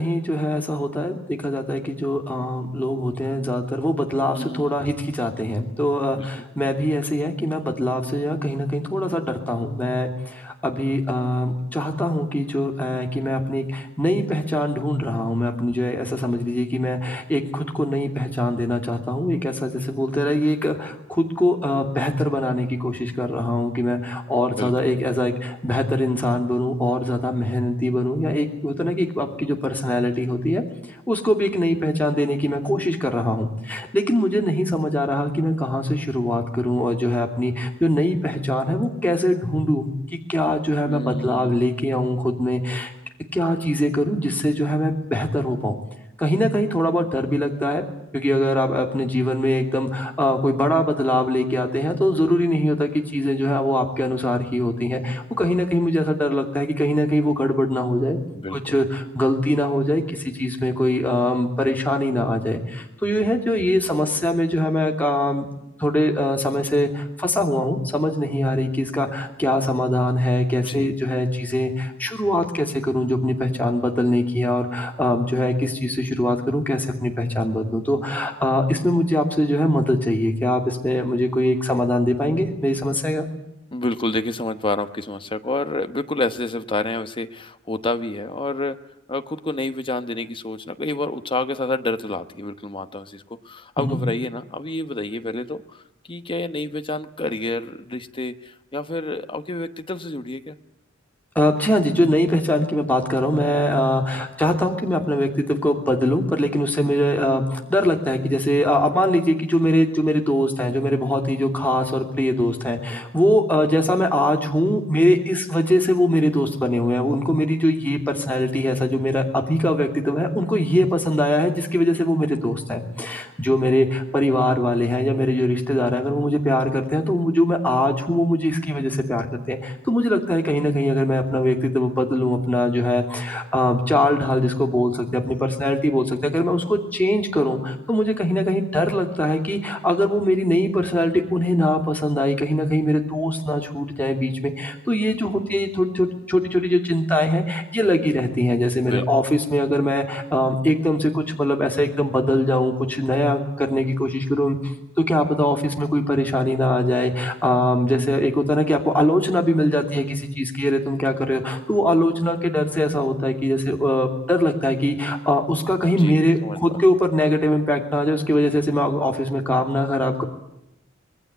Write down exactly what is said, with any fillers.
कहीं जो है ऐसा होता है, देखा जाता है कि जो अ, लोग होते हैं ज़्यादातर वो बदलाव से थोड़ा हिचकिचाते हैं। तो अ, मैं भी ऐसे ही है कि मैं बदलाव से या कहीं न कहीं थोड़ा-सा डरता हूँ। मैं अभी अ, चाहता हूँ कि जो अ, कि मैं अपनी एक नई पहचान ढूँढ रहा हूँ। मैं अपनी जो है ऐसा समझ लीजिए कि मैं एक खुद को नई पहचान देना चाहता हूँ। एक ऐसा जैसे बोलते हैं ना ये एक खुद को अ, बेहतर बनाने की कोशिश कर रहा हूँ कि मैं और ज़्यादा बिल्कुल। एक ऐसा एक बेहतर इंसान बनूँ और ज़्यादा मेहनती बनूँ या एक होता है ना कि एक आपकी जो पर्सनैलिटी होती है, उसको भी एक नई पहचान देने की मैं कोशिश कर रहा हूँ। लेकिन मुझे नहीं समझ आ रहा कि मैं कहाँ से शुरुआत करूँ और जो है अपनी जो नई पहचान है वो कैसे ढूँढूँ कि क्या जो है मैं बदलाव हुँ, लेके आऊँ खुद में, क्या चीज़ें करूँ जिससे जो है मैं बेहतर हो पाऊँ? कहीं न कहीं थोड़ा बहुत डर भी लगता है क्योंकि अगर आप अपने जीवन में एकदम अ, कोई बड़ा बदलाव लेके आते हैं तो ज़रूरी नहीं होता कि चीज़ें जो है वो आपके अनुसार ही होती हैं। वो कहीं न कहीं मुझे ऐसा डर लगता है कि कहीं न कहीं वो गड़बड़ ना हो जाए, कुछ बिल्कुल। गलती ना हो जाए, किसी चीज़ में कोई अ, परेशानी ना आ जाए। तो ये है जो ये समस्या में जो है मैं काम थोड़े अ, समय से फँसा हुआ हूँ, समझ नहीं आ रही कि इसका क्या समाधान है? कैसे जी। जो है चीज़ें शुरुआत कैसे करूँ जो अपनी पहचान बदलने की है और अ, जो है किस चीज़ से शुरुआत करूँ, कैसे अपनी पहचान बदलूँ? तो अ, इसमें मुझे आपसे जो है मदद चाहिए। क्या आप इसमें मुझे कोई एक समाधान दे पाएँगे मेरी समस्या का? बिल्कुल, देखिए समझ पा रहा हूँ आपकी समस्या को और बिल्कुल ऐसे जैसे बता रहे हैं वैसे होता भी है और अ, खुद को नई पहचान देने की सोच ना कई बार उत्साह के साथ-साथ डर तो लाती है, बिल्कुल मानता हूँ इस चीज़ को। हुँ, आप घबराइए हुँ। ना, अभी ये बताइए पहले तो कि क्या ये नई पहचान करियर, रिश्ते या फिर आपके व्यक्तित्व से जुड़ी है क्या? अ, जी हाँ जी, जो नई पहचान की मैं बात कर रहा हूँ, मैं अ, चाहता हूँ कि मैं अपने व्यक्तित्व को बदलूँ पर लेकिन उससे मुझे अ, डर लगता है कि जैसे अ, अब मान लीजिए कि जो मेरे जो मेरे दोस्त हैं, जो मेरे बहुत ही जो ख़ास और प्रिय दोस्त हैं, वो अ, जैसा मैं आज हूँ, मेरे इस वजह से वो मेरे दोस्त बने हुए हैं। उनको मेरी जो ये पर्सनैलिटी है, ऐसा जो मेरा अभी का व्यक्तित्व है, उनको ये पसंद आया है जिसकी वजह से वो मेरे दोस्त हैं। जो मेरे परिवार वाले हैं या मेरे जो रिश्तेदार हैं, अगर वो मुझे प्यार करते हैं, तो वो जो मैं आज हूँ, वो मुझे इसकी वजह से प्यार करते हैं। तो मुझे लगता है कहीं न कहीं अगर मैं अपना व्यक्तित्व बदलूँ, अपना जो है अ, चाल-ढाल जिसको बोल सकते हैं, अपनी पर्सनैलिटी बोल सकते हैं, अगर मैं उसको चेंज करूँ, तो मुझे कहीं न कहीं डर लगता है कि अगर वो मेरी नई पर्सनैलिटी उन्हें ना पसंद आई, कहीं न कहीं मेरे दोस्त ना छूट जाएँ बीच में। तो ये जो होती है, ये थोड़ी-छोटी छोटी-छोटी जो चिंताएँ हैं, ये लगी रहती हैं। जैसे मेरे बिल्कुल। ऑफ़िस में अगर मैं अ, एकदम से कुछ मतलब ऐसा एकदम बदल जाऊँ, कुछ नया करने की कोशिश करूँ, तो क्या पता ऑफ़िस में कोई परेशानी ना आ जाए। अ, जैसे एक होता है ना कि आपको आलोचना भी मिल जाती है किसी चीज़ की, "अरे! तुम क्या कर रहे हो?" तो वो आलोचना के डर से ऐसा होता है कि जैसे अ, डर लगता है कि अ, उसका कहीं जी, मेरे समझ पा खुद रहा के हूँ। ऊपर नेगेटिव इम्पैक्ट ना आ जाए, उसकी वज़ह से जैसे मैं ऑ ऑफ़िस में काम ना खराब करूँ।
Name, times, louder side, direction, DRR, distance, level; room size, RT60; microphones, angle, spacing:
voice 1, 0.0-30.6 31.1-39.9 40.3-42.9 43.3-45.8 46.2-47.8 48.1-58.2 58.5-65.5 65.8-83.3 93.8-94.0 101.3-170.2, left 1 dB, 10° left, 2 dB, 2.9 m, -22 dB
voice 2, 4.3-4.8 6.1-6.3 24.5-24.7 40.9-41.6 58.4-58.7 70.5-70.9 83.7-88.8 89.1-95.8 96.1-100.5 148.8-149.0 166.0-166.2 166.4-166.8, left 2 dB, 25° left, 9 dB, 1.2 m, -28 dB
26.0 x 20.5 x 8.2 m, 0.85 s
head